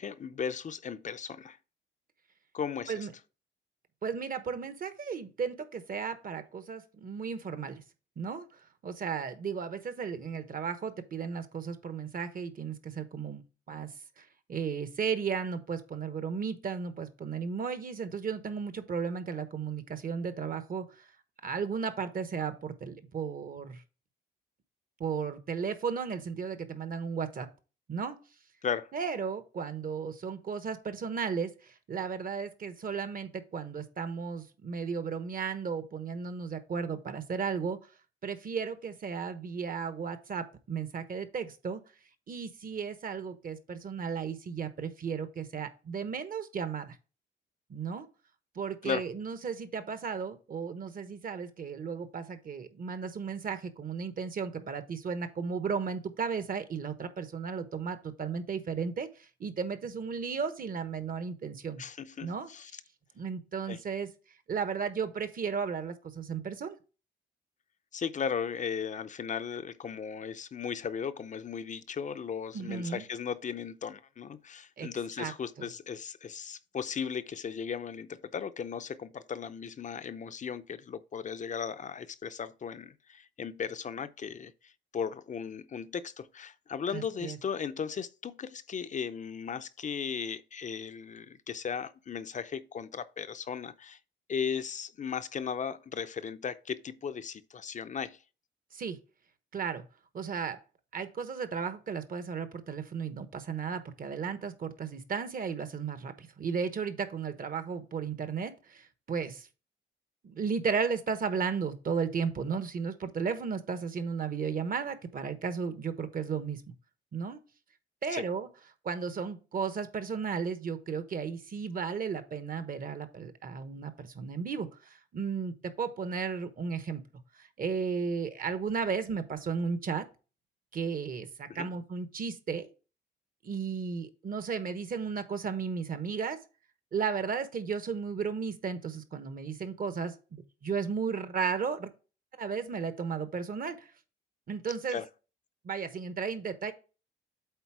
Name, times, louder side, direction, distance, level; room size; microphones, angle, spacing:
voice 1, 0.0-1.6 2.5-3.1 28.6-28.9 48.8-49.0 61.8-62.8 63.7-63.8 67.9-94.0 94.3-98.2 118.1-118.2 131.5-131.7 144.9-145.1, left 7 dB, 40° left, 0.6 m, -36 dB
voice 2, 4.0-7.8 8.2-8.5 8.8-13.4 13.7-13.9 14.2-21.1 21.4-23.8 25.0-27.5 27.9-28.2 28.9-31.5 31.9-37.8 38.2-41.8 42.3-47.0 47.7-48.1 48.6-59.1 59.4-61.8 62.2-62.5 63.2-64.1 64.5-66.8 72.5-73.0 74.8-74.9 75.2-75.3 75.6-75.7 86.9-87.4 98.7-99.0 99.5-99.8 100.1-100.6 100.9-109.5 110.2-116.6 117.1-117.4 118.0-118.5 118.8-124.7 125.1-127.0 127.4-130.0 130.7-132.7 133.4-136.4 136.9-141.9 142.4-143.9 144.5-145.0 145.6-146.7, right 6 dB, 45° right, 1.1 m, -34 dB
8.1 x 4.0 x 4.7 m
cardioid pair, 90°, 20 cm